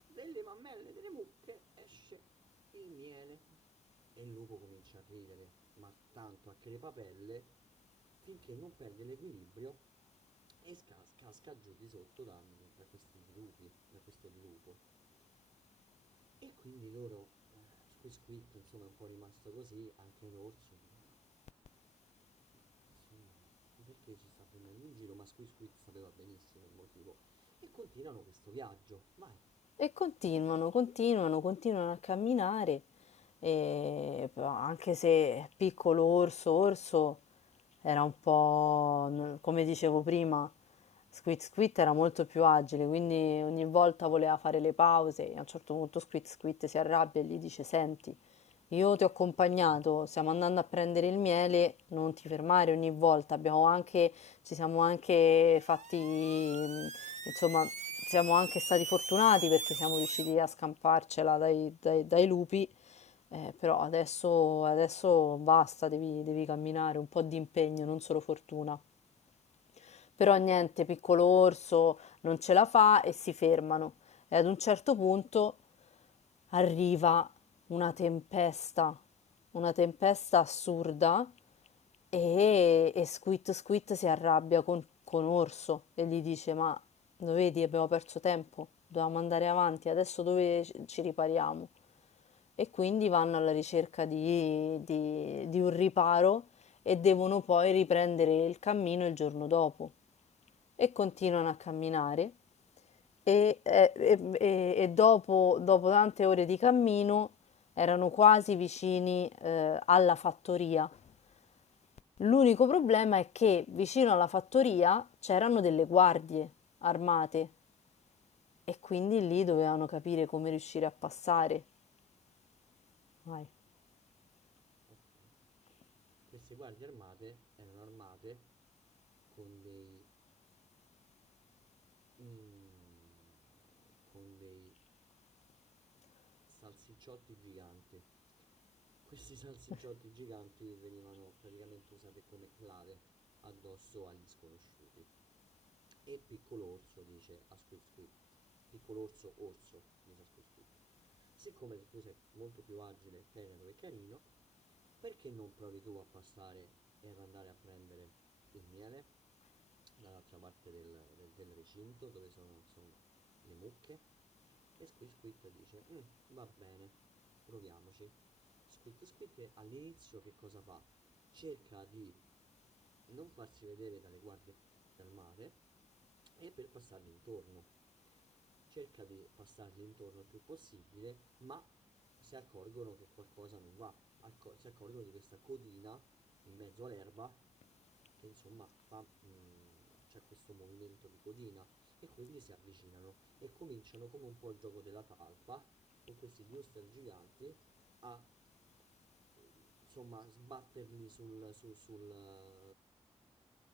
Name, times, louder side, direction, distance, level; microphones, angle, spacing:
voice 1, 0.1-2.3 2.7-3.6 4.2-7.6 8.2-9.9 10.5-14.8 15.1-15.4 16.4-21.2 22.5-29.4 123.8-123.9 124.9-125.3 125.7-125.9 126.3-128.5 129.3-130.1 132.2-134.8 136.5-138.1 138.4-138.8 139.0-143.1 143.4-145.1 146.1-148.1 148.7-154.3 154.7-156.8 157.0-158.2 158.5-159.1 159.9-163.0 163.4-164.1 164.5-167.0 167.5-170.9 171.3-172.2 173.1-174.6 175.0-175.6 176.3-177.7 178.1-178.2 178.7-181.7 182.2-186.1 186.5-187.4 188.2-195.7 196.1-197.7 198.0-198.3 199.4-202.7, right 4 dB, 45° right, 3.9 m, -55 dB
voice 2, 29.8-32.8 33.4-37.2 37.8-40.5 41.3-48.1 48.7-57.7 58.1-62.7 63.3-68.8 69.9-73.9 74.3-75.5 76.5-77.3 77.7-79.0 79.5-81.3 82.1-86.8 87.2-88.7 88.9-91.7 92.6-96.4 96.9-99.9 100.8-102.3 103.3-107.3 107.8-111.0 112.2-116.5 116.8-117.5 118.7-121.6 123.3-123.5, left 7 dB, 70° left, 0.5 m, -29 dB
sound 1, 55.5-60.3, right 6 dB, 85° right, 1.6 m, -40 dB
wide cardioid pair, 135°, 12 cm